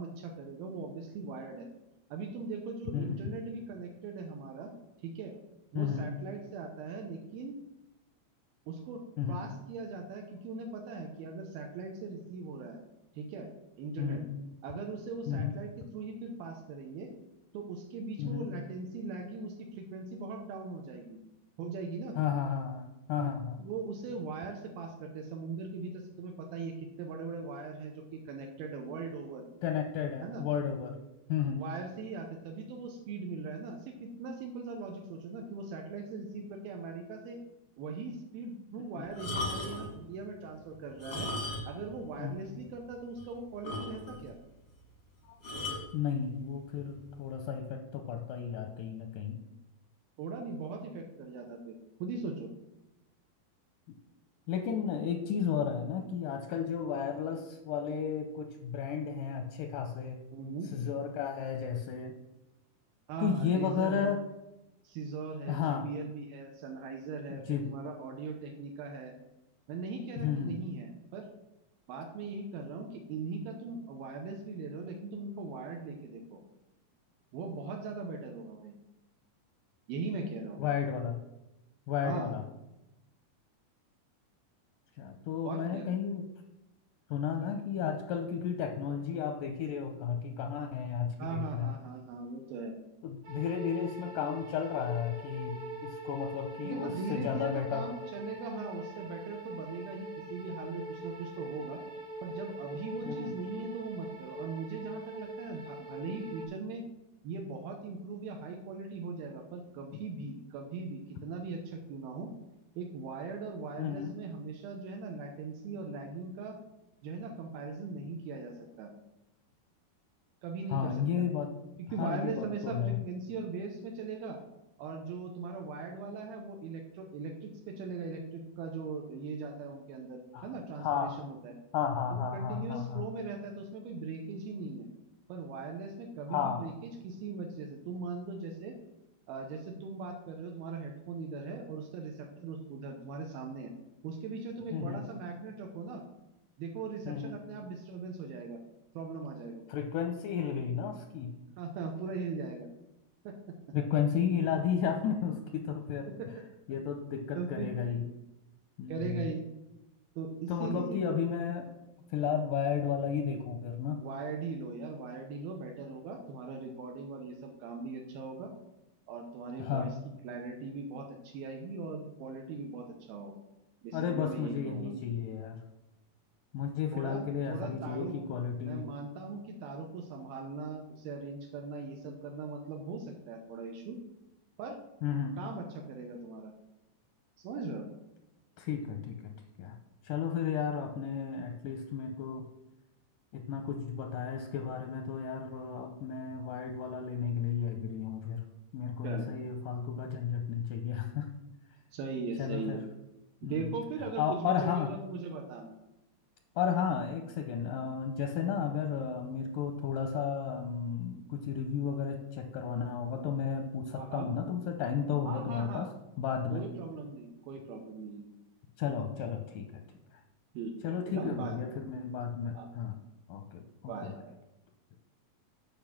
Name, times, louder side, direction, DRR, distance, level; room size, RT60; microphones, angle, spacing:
voice 1, 0.0-1.7 2.1-4.7 5.0-5.3 5.7-7.6 8.7-9.0 9.3-12.8 13.1-13.5 13.8-14.2 14.6-17.1 17.5-21.2 21.6-22.2 23.2-23.3 23.6-29.4 30.2-30.4 31.5-37.4 37.8-41.3 41.7-44.4 50.2-52.5 60.3-60.7 63.1-64.1 64.8-69.1 69.7-71.2 71.9-76.4 77.3-78.7 79.9-80.6 82.0-82.3 85.4-85.9 91.2-92.7 96.6-101.8 102.2-106.8 107.2-112.3 112.8-116.6 117.0-118.5 118.8-118.9 120.4-121.3 121.9-124.4 124.8-131.5 132.1-134.9 135.3-138.8 139.3-143.7 144.0-146.0 146.6-148.6 148.9-149.6 151.6-152.7 153.2-153.4 156.1-156.3 157.4-157.7 158.9-159.4 160.2-161.0 164.0-168.5 169.1-169.9 170.2-173.3 173.8-174.9 176.9-178.2 178.6-184.0 184.6-184.8 185.4-186.5 187.4-187.9 199.0-199.3 201.9-202.8 203.4-205.7 213.9-214.3 215.2-215.9 216.5-218.2 220.5-221.6 222.5-222.7 223.9-224.3, right 4 dB, 80° right, 2 dB, 2.7 m, -40 dB
voice 2, 5.8-6.1 9.2-9.4 14.0-14.3 15.3-15.5 18.2-18.5 22.2-23.6 29.6-31.0 31.3-31.6 39.0-39.1 42.2-42.4 45.3-45.4 45.9-49.4 54.5-60.2 60.7-62.1 63.2-64.2 65.5-65.9 67.3-67.7 70.2-70.6 80.6-81.2 81.9-82.4 85.0-86.2 87.1-91.7 93.0-97.9 103.1-103.3 113.8-114.1 120.7-121.5 122.0-123.0 130.3-130.5 130.8-131.2 131.7-133.0 136.3-136.6 144.7-145.0 147.1-147.4 149.7-151.3 153.7-156.1 156.7-158.1 158.8-159.3 160.5-161.7 162.1-164.0 169.6-169.9 173.9-175.6 176.5-178.9 185.0-185.4 188.6-189.3 189.6-189.8 190.0-192.4 193.3-198.4 198.7-201.3 202.4-202.8 203.4-203.7 204.2-204.9 206.6-215.9 216.2-216.6 218.8-219.8 220.1-220.2 220.8-223.0 223.3-223.9, left 7 dB, 80° left, 5 dB, 2.0 m, -33 dB
sound 1, 39.1-40.0 40.9-41.9 42.2-42.3 42.8-42.9 43.2-43.3 43.6-44.3 45.4-45.9 46.7-47.0, left 1 dB, 45° left, 0.7 m, -37 dB
sound 2, 93.2-106.5, right 1 dB, 50° right, 1.4 m, -43 dB
8.8 x 5.2 x 5.9 m, 0.94 s
omnidirectional pair, 4.4 m